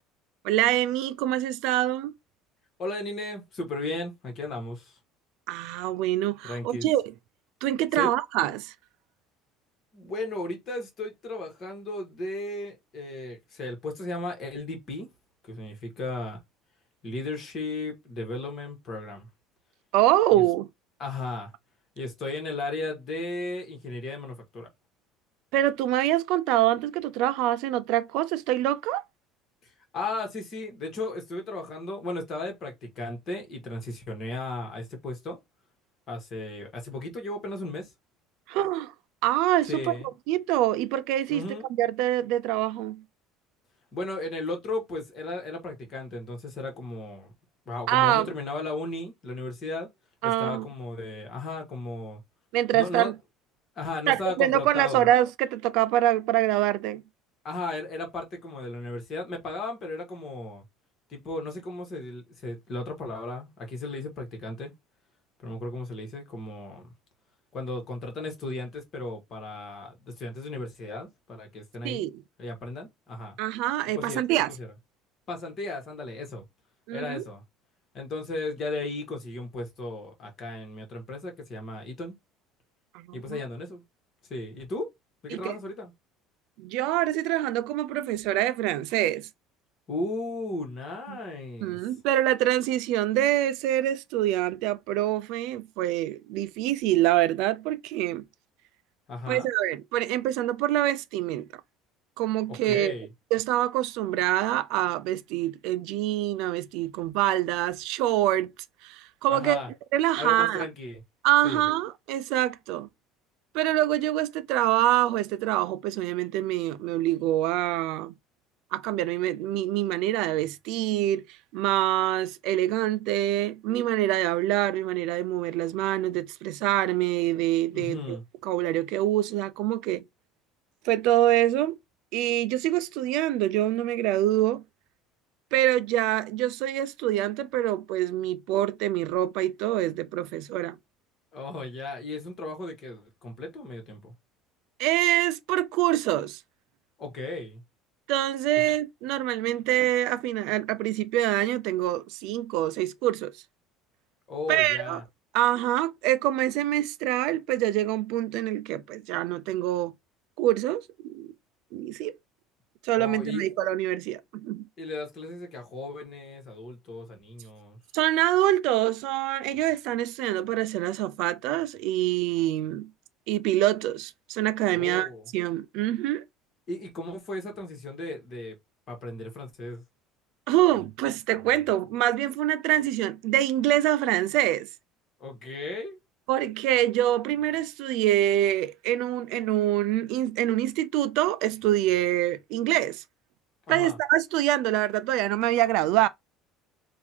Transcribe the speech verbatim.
Hola Emi, ¿cómo has estado? Hola, Nine, súper bien, aquí andamos, Ah, bueno. tranquis. Oye, ¿tú en qué Sí, trabajas? bueno, ahorita estoy trabajando de, eh, se- el puesto se llama L D P, que significa Leadership Development Program. Y es, Oh, ajá, y estoy en el área de ingeniería de manufactura. pero tú me habías contado antes que tú trabajabas en otra cosa, ¿estoy loca? Ah, sí, sí, de hecho estuve trabajando, bueno, estaba de practicante y transicioné a, a este puesto hace, hace poquito, llevo apenas un mes. Ah, es súper Sí. poquito. ¿Y por qué decidiste Ujú. cambiarte de, de trabajo? Bueno, en el otro, pues era, era practicante, entonces era como, wow, como aún no Ah, terminaba la uni, la universidad, estaba ah, como de, ajá, como, no, mientras no, tanto, ajá, no estás estaba cumpliendo con las contratado. horas que te tocaba para, para graduarte. Ajá, era, era parte como de la universidad. Me pagaban, pero era como, tipo, no sé cómo se, se, la otra palabra, aquí se le dice practicante, pero no me acuerdo cómo se le dice, como cuando contratan estudiantes, pero para estudiantes de universidad, para que estén ahí Sí, y aprendan. Ajá. ajá, eh, Tipo si, tipo pasantías. si era. Pasantías, ándale, eso. Era Ujú. eso. Entonces ya de ahí conseguí un puesto acá en mi otra empresa que se llama Eaton. Y pues ahí Ah, ando en eso. Sí. ¿Y tú? ¿De qué ¿y trabajas qué? ahorita? Yo ahora estoy trabajando como profesora de francés. Uh, Mm, nice. Pero la transición de ser estudiante a profe fue difícil, la verdad, porque, pues Ajá. a ver, por- empezando por la vestimenta, como Ok. que yo estaba acostumbrada a vestir en jean, a vestir con faldas, shorts, como que Ajá. Algo más relajada. tranqui. Sí. Ajá, exacto. Pero luego llegó este trabajo, este trabajo pues obviamente me, me obligó a, a cambiar mi, me- mi, mi manera de vestir, más elegante, mi manera de hablar, mi manera de mover las manos, de expresarme, de, de, de Ujú. vocabulario que uso, o sea, como que fue todo eso. Y yo sigo estudiando, yo aún no me gradúo, pero ya, yo soy estudiante, pero pues mi porte, mi ropa y todo es de profesora. Oh, ya. ¿Y es un trabajo de que completo o medio tiempo? Es por cursos. Ok. Pues, Entonces, normalmente a, final, a, a principio de año tengo cinco o seis cursos. oh, ya. Pero, ajá, eh, como es semestral, pues ya llega un punto en el que pues ya no tengo cursos. Y sí, Oh, solamente me y, dedico a la universidad. y le das clases de que a jóvenes, adultos, a niños. Son adultos, son, ellos están estudiando para ser azafatas y, y pilotos. Es una academia de Oh. aviación. Ujú. ¿Y, y cómo fue esa transición de, de aprender francés? Oh, pues te cuento, más bien fue una transición de inglés a francés. Ok. Porque yo primero estudié en un, en un, in- en un instituto, estudié inglés. Pues Ajá. estaba estudiando, la verdad todavía no me había graduado.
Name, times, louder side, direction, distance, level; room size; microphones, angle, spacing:
voice 1, 0.4-2.1 5.5-7.1 7.6-8.7 19.9-20.7 25.5-29.0 38.5-38.9 39.2-39.9 40.3-41.4 41.8-43.0 47.9-48.3 50.2-50.7 52.5-53.1 54.1-57.0 71.8-72.2 73.4-74.5 76.9-77.2 82.9-83.4 85.4-85.6 86.6-89.3 91.6-98.2 99.3-101.5 102.2-102.9 103.3-108.5 108.8-109.6 109.9-110.7 111.2-112.9 113.5-118.1 118.7-128.2 128.4-130.0 130.8-131.8 132.1-134.6 135.5-140.8 144.8-146.4 148.1-153.3 154.5-155.0 155.3-159.9 160.4-161.3 161.7-162.1 162.8-164.7 167.9-172.9 173.3-175.1 175.3-176.2 180.5-184.7 186.3-193.0 193.7-196.1, right 14 dB, 65° right, 0.4 m, -25 dB
voice 2, 2.8-5.0 6.4-6.9 7.9-8.1 9.9-15.1 15.5-16.4 17.0-19.3 20.3-20.4 21.0-21.5 22.0-24.7 29.6-35.4 36.1-37.9 39.7-40.1 41.3-41.7 43.9-47.3 47.6-49.9 50.2-52.2 52.7-53.1 53.7-55.1 57.4-60.6 61.1-64.7 65.4-66.9 67.5-72.1 72.4-73.4 73.9-74.7 75.3-76.4 76.9-77.4 77.9-82.1 83.1-83.8 84.3-84.9 85.2-85.9 89.9-91.8 99.1-99.5 102.5-103.1 109.3-109.7 110.1-111.0 111.4-111.6 127.7-128.2 141.3-144.1 147.0-147.6 154.3-155.0 162.9-163.4 164.8-167.8 174.7-175.2 176.7-178.6 178.9-179.8 185.2-186.0 193.7-194.0, left 2 dB, 30° left, 1.5 m, -35 dB
3.6 x 2.5 x 4.5 m
cardioid pair, 165°, 0 cm